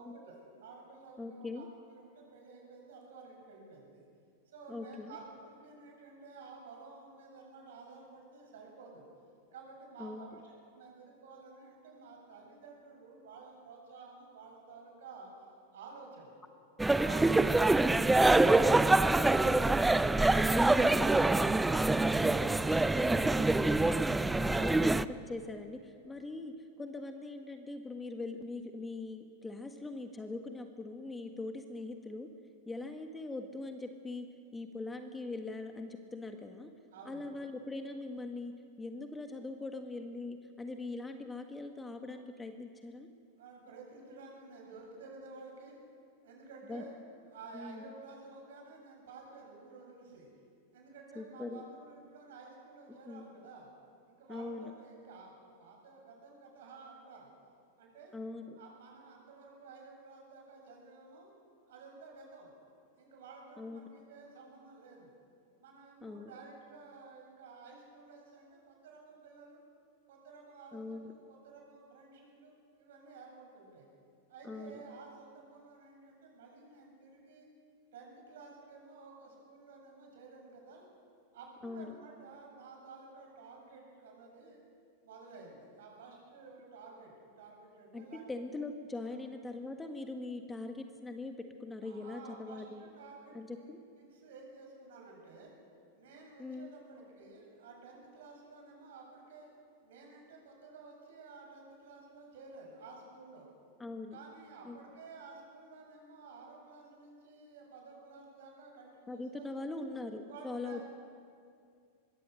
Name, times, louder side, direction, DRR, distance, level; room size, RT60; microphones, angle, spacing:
voice 1, 0.0-4.0 4.5-9.1 9.5-15.3 15.7-16.4 24.5-24.7 36.9-37.3 43.4-45.8 46.2-46.9 47.3-50.3 50.7-53.7 54.1-55.3 55.6-57.3 57.8-58.1 58.6-61.3 61.7-62.5 62.9-65.1 65.6-69.6 70.1-73.9 74.3-77.5 77.9-80.9 81.3-84.6 85.0-88.2 89.0-89.1 91.8-93.7 94.1-95.5 96.0-99.5 99.8-103.5 104.1-109.6 110.2-110.8, right 4 dB, 55° right, 0 dB, 7.6 m, -52 dB
voice 2, 1.2-1.7 4.7-5.1 10.0-10.3 17.3-17.6 24.4-24.9 25.3-32.3 32.7-34.3 34.5-36.7 37.0-43.1 46.7-46.8 47.5-47.8 51.1-51.6 53.0-53.2 54.3-54.7 58.1-58.6 63.6-63.9 66.0-66.3 70.7-71.1 74.4-74.8 81.6-81.9 87.9-92.8 93.3-93.8 96.4-96.7 103.8-104.2 104.6-104.8 109.1-110.8, left 3 dB, 10° left, 6 dB, 1.5 m, -42 dB
sound 1, 16.8-25.0, right 2 dB, 5° right, 0.5 m, -25 dB
25.0 x 22.0 x 6.6 m, 2.3 s
figure-of-eight pair, 90°, 0 cm